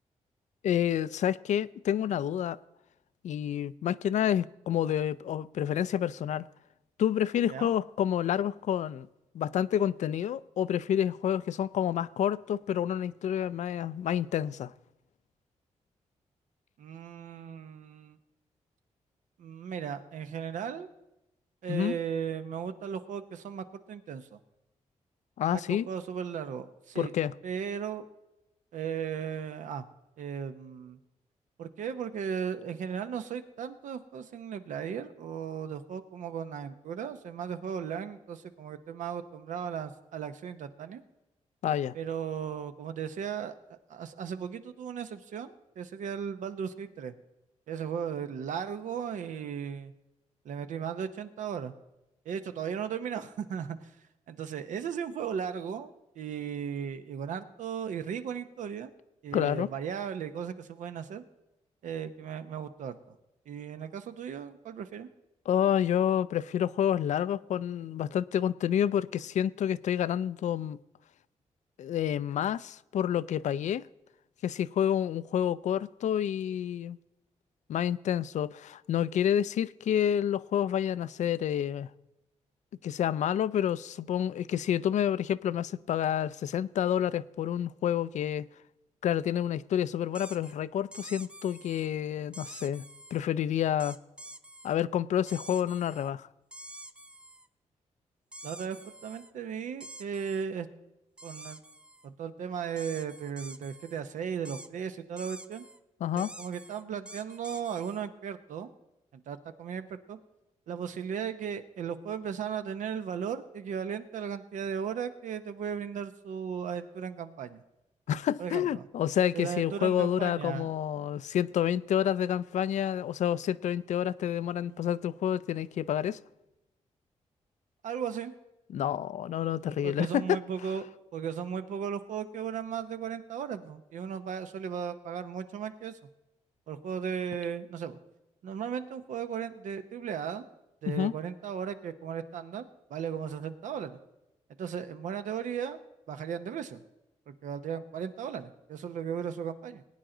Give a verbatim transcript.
Eh, ¿sabes qué? Tengo una duda y más que nada es como de o preferencia personal. ¿Tú prefieres ¿Ya? juegos como largos con bastante contenido o prefieres juegos que son como más cortos pero una historia más, más intensa? Mm, mira, en general Ujú. eh, me gustan los juegos que son más cortos e intensos, Ah, más que un juego sí. súper largo, ¿Por sí, qué? pero... eh, ah, em, ¿por qué? Porque en general no soy tanto de juegos single player o de juegos como con aventura, soy más de juegos online, entonces como que estoy más acostumbrado a, las- a la acción instantánea. Ah, ya. Pero como te decía, ha- hace poquito tuve una excepción, que sería el Baldur's Gate tres. Ese juego es largo y le metí más de ochenta horas. De hecho, todavía no lo he terminado. Entonces, ese sí es un juego largo y, y con harto y rico en historia y Claro. variable y cosas que se pueden hacer, eh, que me, me gustó harto. Y en el caso tuyo, ¿cuál prefieres? Oh, yo prefiero juegos largos con bastante contenido porque siento que estoy ganando eh, más por lo que pagué que si juego un juego corto y más intenso. No quiere decir que los juegos vayan a ser eh, que sea malo, pero supongo es que si tú me, por ejemplo, me haces pagar sesenta dólares por un juego que, claro, tiene una historia súper buena, pero es re corto, siento que, no sé, preferiría haber comprado ese juego en una rebaja. La otra vez justamente vi eh, es- con, el- con todo el tema de, del del G T A seis, de los precios y toda la cuestión, eh, Ajá. como que estaban planteando algunos expertos, entre altas comillas expertos, la posibilidad de que en los juegos empezaran a tener el valor equivalente a la cantidad de horas que te puede brindar su aventura en campaña. Por ejemplo, O sea si que la si el aventura en juego dura campaña, como ciento veinte horas de campaña, o sea, ciento veinte horas te demoran en pasarte el juego, tienes que pagar eso. algo así, No, no, no, terrible. porque son muy pocos, porque son muy pocos los juegos que duran más de cuarenta horas, po, y uno pa- suele pa- pagar mucho más que eso. Por juegos de, no sé, po, normalmente un juego de, cuarenta de triple A de Ujú. cuarenta horas, que es como el estándar, vale como sesenta dólares. Entonces, en buena teoría, bajarían de precio, porque valdrían cuarenta dólares. Eso es lo que dura su campaña.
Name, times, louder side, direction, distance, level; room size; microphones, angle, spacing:
voice 1, 0.6-2.6 3.2-6.4 7.0-9.1 9.3-14.7 21.7-21.9 25.4-25.9 27.0-27.3 41.6-41.9 59.3-59.7 65.5-70.8 71.8-73.9 74.4-77.0 77.7-81.9 82.8-88.5 89.0-92.8 93.1-94.0 94.6-96.3 106.0-106.3 118.1-126.2 128.7-130.4 140.9-141.1, left 10 dB, 75° left, 0.4 m, -29 dB
voice 2, 16.8-18.2 19.4-20.9 21.6-24.4 25.5-27.1 27.4-28.0 28.7-29.8 30.2-31.0 31.6-41.0 41.9-47.1 47.7-49.9 50.4-51.7 52.3-53.9 54.3-58.9 59.2-61.2 61.8-63.0 63.5-65.1 98.4-98.8 99.0-100.7 101.2-101.6 102.0-105.6 106.1-108.7 109.1-110.2 110.7-117.6 118.4-118.8 119.3-120.7 124.7-124.8 127.8-128.3 129.8-130.8 131.1-136.0 136.7-138.0 138.4-140.4 140.8-144.0 144.6-145.8 146.1-146.8 147.3-149.8, right 7 dB, 85° right, 0.7 m, -36 dB
sound 1, 90.1-90.5 90.9-91.9 92.3-93.2 93.8-94.7 95.3-96.1 96.5-97.5 98.3-99.3 99.8-100.5 101.2-102.1 102.8-104.0 104.5-104.7 105.2-105.8 106.2-108.0, right 1 dB, 10° right, 0.5 m, -47 dB
19.5 x 9.2 x 3.8 m
cardioid pair, 90°, 13 cm